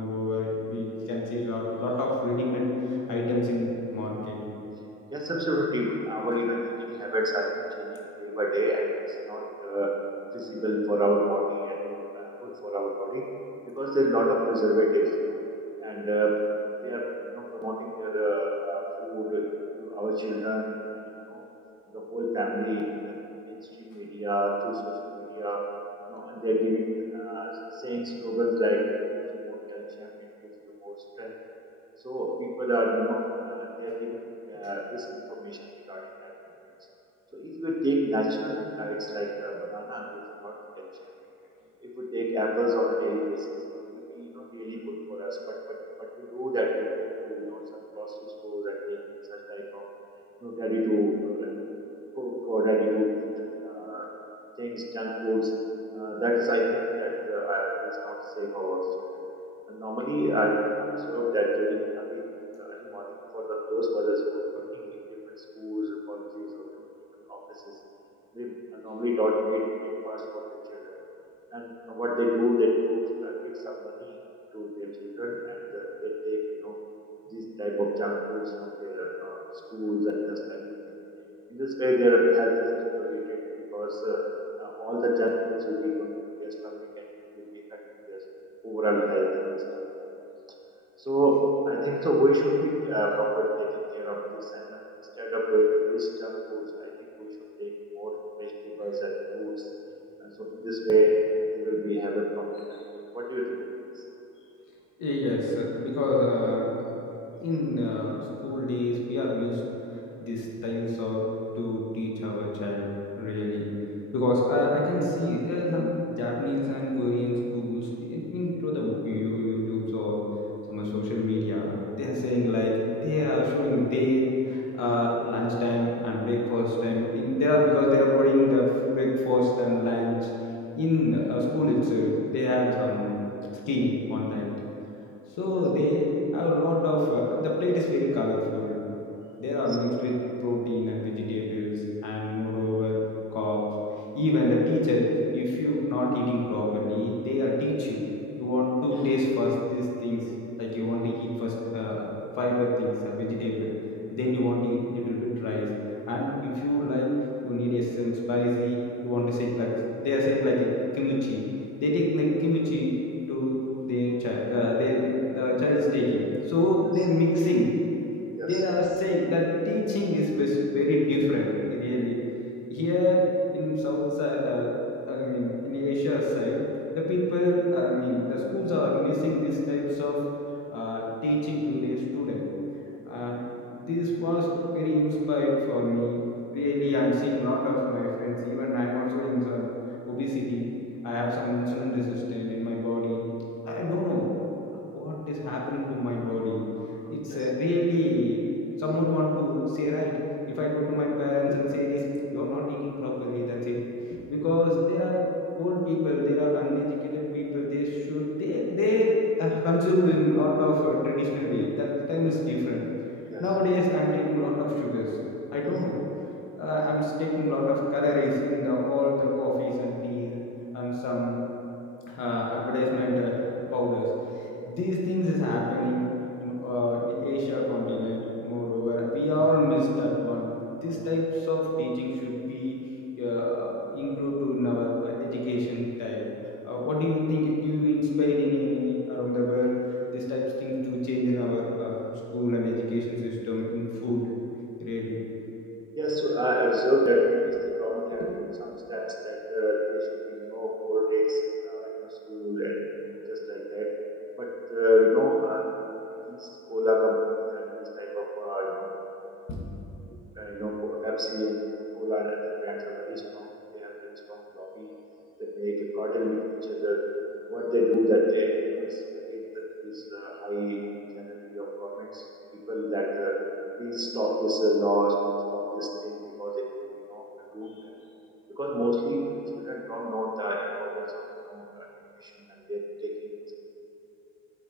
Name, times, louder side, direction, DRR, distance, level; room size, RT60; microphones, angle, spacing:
voice 1, 0.0-4.4 105.0-106.7 107.4-108.2 108.4-109.6 110.2-111.2 111.5-112.9 113.2-113.6 114.1-120.2 120.7-130.3 130.7-133.2 133.7-134.5 135.4-136.1 136.3-138.9 139.4-143.0 143.3-143.7 144.1-148.0 148.4-150.2 150.6-152.1 152.4-153.7 154.1-155.7 156.1-157.1 157.4-159.7 160.0-161.4 161.8-163.0 163.3-167.7 168.4-172.2 172.7-173.2 173.5-174.7 175.1-176.6 176.9-180.2 180.7-182.4 183.0-183.4 183.7-186.2 186.5-189.7 190.1-190.6 191.0-193.2 193.6-194.5 194.9-196.6 197.1-198.4 198.8-200.2 200.5-202.0 202.3-203.8 204.1-205.2 205.5-212.9 213.4-215.2 215.5-216.0 216.6-220.4 220.7-221.4 222.1-224.1 224.4-226.1 226.4-230.5 230.8-232.8 233.1-236.2 236.6-239.8 240.1-242.0 242.3-244.2 244.8-245.2 248.1-248.3 259.5-259.6, left 1 dB, 85° left, -2 dB, 1.1 m, -26 dB
voice 2, 5.1-10.1 10.3-11.8 12.1-13.2 13.7-15.4 15.8-19.5 19.8-20.8 21.3-21.4 21.9-23.2 23.4-25.7 26.1-29.2 29.5-30.1 30.6-31.3 32.0-34.2 34.5-35.6 35.9-36.3 37.3-40.9 41.8-43.5 44.1-47.6 47.9-48.1 48.4-49.0 49.3-49.9 50.4-51.5 52.2-54.1 54.6-55.6 55.9-59.1 59.7-62.3 62.6-64.7 65.6-66.7 67.3-67.8 68.3-71.0 71.5-74.1 74.5-76.8 77.3-79.4 79.7-80.6 81.5-82.7 82.9-84.3 84.6-86.9 87.4-87.8 88.1-88.2 88.6-89.6 91.0-94.9 95.2-96.9 97.2-97.3 97.6-99.7 100.2-101.2 101.5-102.8 103.1-103.7 104.0-104.1 135.5-135.6 139.5-139.7 168.4-168.6 197.3-197.4 213.3-213.5 215.7-215.8 245.9-252.8 253.3-254.0 254.4-255.7 256.3-258.9 260.4-264.9 265.4-267.1 267.5-269.0 269.3-270.8 271.1-272.3 272.5-273.5 273.8-276.8 277.1-277.3 277.5-277.9 278.5-281.9 282.2-283.5, equal, 15° right, 0 dB, 0.7 m, -28 dB
5.6 x 4.1 x 4.6 m, 2.9 s
cardioid pair, 90°, 30 cm